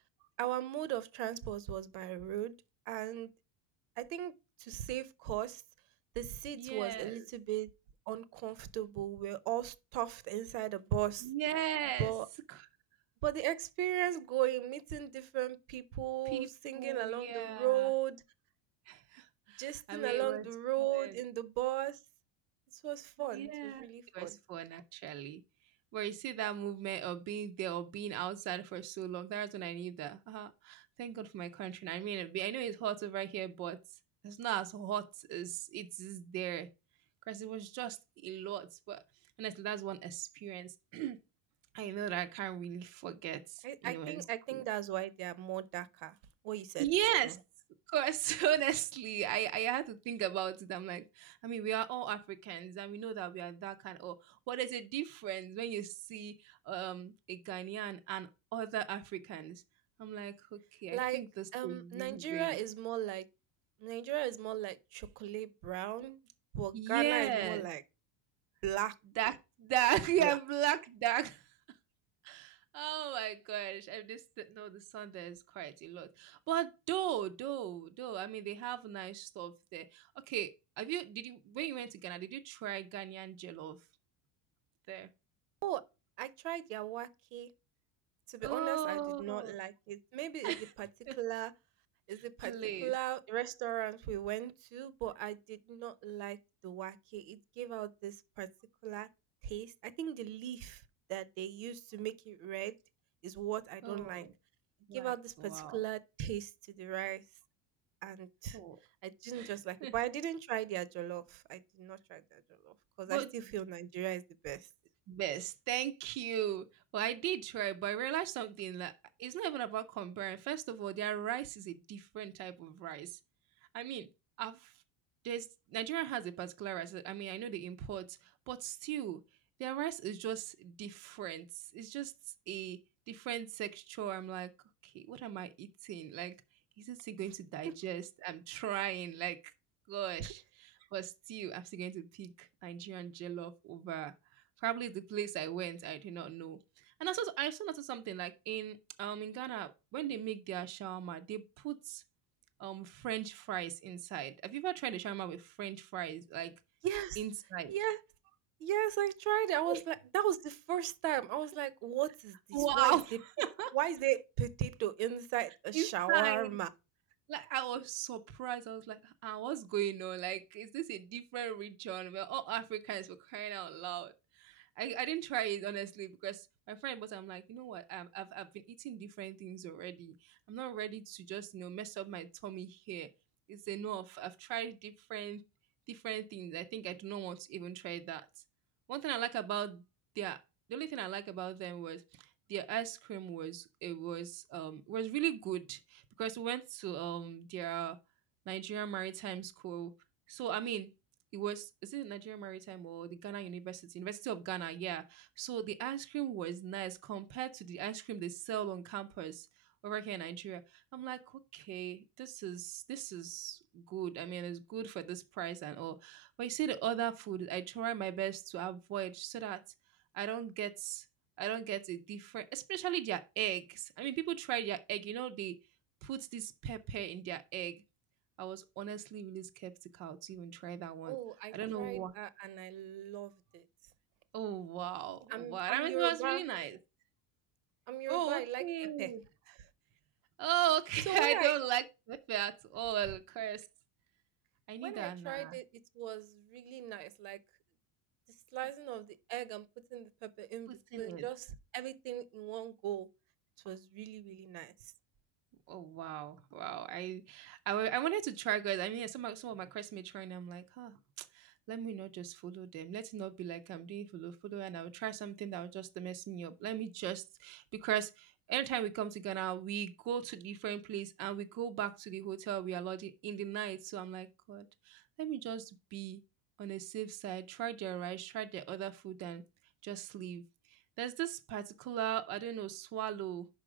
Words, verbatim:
Our mode of transport was by road, and I think to save costs, the seat was a Yes. little bit uncomfortable. We're all stuffed inside the bus, but Yes. c- but the experience going, meeting different people, singing People, along the yeah. road, I gisting mean, it along the was road fun. in the bus, it was fun. It was Yeah, really it was fun. fun actually. Where you see that movement of being there or being outside for so long. That's when I knew that. Uh, thank God for my country. I mean, I know it's hot over here, but it's not as hot as it is there. Because it was just a lot. But honestly, that's one experience I know that I can't really forget. I, I You know, in think I think school. that's why they are more darker. What you said is Yes, true. of course. Honestly, I I had to think about it. I'm like, I mean, we are all Africans, and we know that we are that kind of. What is a difference when you see um a Ghanaian and other Africans? I'm like, okay, I think Like this um is really Nigeria going. is more like Nigeria is more like chocolate brown, but Ghana is more Yes, like black dark, dark, yeah, black. black, dark. Oh my gosh, I just didn't know the sun there is quite a lot. But though, though, though, I mean they have nice stuff there. Okay, have you did you when you went to Ghana, did you try Ghanaian jollof there? Oh, I tried yawaki. To be honest, I did not Oh, like it. Maybe it's the particular it's the please. particular restaurant we went to, but I did not like the wake. It gave out this particular taste. I think the leaf that they used to make it red is what I don't Oh, like. It gave out like this wow. particular taste to the rice, and Oh. I didn't just like it. But I didn't try their jollof. I did not try their jollof because I But still feel Nigeria is the best. best, thank you. Well, I did try, but I realized something that it's not even about comparing. First of all, their rice is a different type of rice. I mean, I've there's Nigeria has a particular rice. I mean, I know they import, but still, their rice is just different. It's just a different texture. I'm like, okay, what am I eating? Like, is it still going to digest? I'm trying. Like, gosh, but still, I'm still going to pick Nigerian jollof over probably the place I went. I did not know. And I saw I saw also something like in um in Ghana when they make their shawarma, they put um French fries inside. Have you ever tried a shawarma with French fries like Yes, inside? yes, yes, I tried it. I was like, that was the first time. I was like, what is this? Why Wow, is it why is there potato inside a inside. shawarma? Like I was surprised. I was like, ah, what's going on? Like, is this a different region? We're all Africans for crying out loud. I, I didn't try it honestly because my friend, but I'm like, you know what? Um, I've, I've been eating different things already. I'm not ready to just, you know, mess up my tummy here. It's enough. I've tried different different things. I think I do not want to even try that. One thing I like about their the only thing I like about them was their ice cream was it was um was really good because we went to um their Nigerian Maritime School. So I mean it was is it Nigerian Maritime or the Ghana University, University of Ghana, yeah. So the ice cream was nice compared to the ice cream they sell on campus over here in Nigeria. I'm like, okay, this is this is good. I mean, it's good for this price and all. But you see the other food, I try my best to avoid so that I don't get I don't get a different, especially their eggs. I mean, people try their egg, you know, they put this pepper in their egg. I was honestly really skeptical to even try that one. Oh, I I don't know tried what. that and I loved it. Oh wow, I'm wow! I I'm mean, it was really Yoruba. nice. I'm Yoruba. Oh I like pepper. okay. Oh okay. So I when I don't like pepper at all. Cursed. I need when I that tried now. it, it was really nice. Like the slicing of the egg and putting the pepper in Putting between, it. just everything in one go. It was really, really nice. Oh wow, wow! I, I, wa- I wanted to try, guys. I mean, some of, some of my classmates trying. I'm like, huh. Let me not just follow them. Let it not be like I'm doing follow follow and I'll try something that will just mess me up. Let me just because anytime we come to Ghana, we go to different place and we go back to the hotel we are lodging in the night. So I'm like, God, let me just be on a safe side, try their rice, try their other food and just leave. There's this particular, I don't know, swallow.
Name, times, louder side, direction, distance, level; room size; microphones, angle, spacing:
voice 1, 0.4-2.6 2.9-3.3 4.0-4.3 4.6-5.6 6.1-7.7 8.1-11.3 12.0-12.3 13.2-18.2 19.6-22.0 22.8-24.4 43.6-46.1 46.4-46.9 47.2-47.3 60.9-61.2 61.5-63.3 63.8-66.2 66.5-67.8 68.6-68.9 70.2-70.4 85.6-85.8 86.2-87.5 88.3-90.9 91.2-91.5 92.1-92.5 92.8-96.4 96.6-98.5 98.8-99.1 99.4-100.8 101.1-102.8 103.2-104.3 104.9-107.2 108.0-108.6 109.0-114.7 137.7-137.8 140.2-140.3 156.8-157.2 157.7-158.0 158.6-163.0 163.7-166.7 231.1-233.6 235.3-236.4 237.9-238.6 239.0-239.1 239.5-239.6 241.1-241.5 244.8-245.7 246.0-247.4 248.5-249.6 249.9-250.7 251.0-251.5 251.7-253.1 253.6-254.7, right 14 dB, 70° right, 0.8 m, -37 dB
voice 2, 6.5-7.2 11.2-12.1 12.5-12.6 16.3-16.5 16.7-17.9 18.9-20.5 20.8-21.2 23.3-23.9 24.1-25.4 25.9-33.8 34.2-36.7 37.3-39.0 39.4-41.2 41.7-44.2 44.5-44.6 46.8-47.4 47.9-59.6 60.0-62.6 66.7-67.7 69.2-71.4 72.2-80.5 80.8-83.8 84.9-85.1 88.4-89.5 90.4-90.7 91.1-91.2 92.4-92.9 103.8-104.3 104.9-105.1 105.4-105.8 108.5-108.8 109.3-109.9 113.1-113.3 115.1-116.7 116.9-118.9 119.2-123.2 123.7-124.1 124.4-124.7 125.2-128.2 128.5-129.2 129.6-131.5 131.7-132.1 132.5-132.8 133.1-134.5 134.8-136.3 136.8-139.4 139.9-144.1 144.6-146.6 147.0-152.0 152.6-156.5 157.2-157.7 159.7-159.8 162.5-163.0 163.4-163.7 165.7-166.6 167.3-174.1 174.4-178.5 178.8-183.1 183.5-185.4 185.9-188.3 188.9-189.8 190.2-190.4 190.7-192.0 192.5-198.0 198.5-199.9 200.3-200.9 201.3-209.5 209.8-210.6 210.9-219.6 220.1-221.0 221.4-225.6 226.0-227.8 228.4-231.2 231.5-232.1 234.3-236.8 238.1-239.2 240.4-243.7 244.7-245.6 250.9-251.3 254.3-254.4 255.7-276.2 276.6-279.4 279.8-280.4 280.7-283.5, right 12 dB, 35° right, 0.5 m, -38 dB
5.5 x 5.0 x 6.0 m
cardioid pair, 165°, 46 cm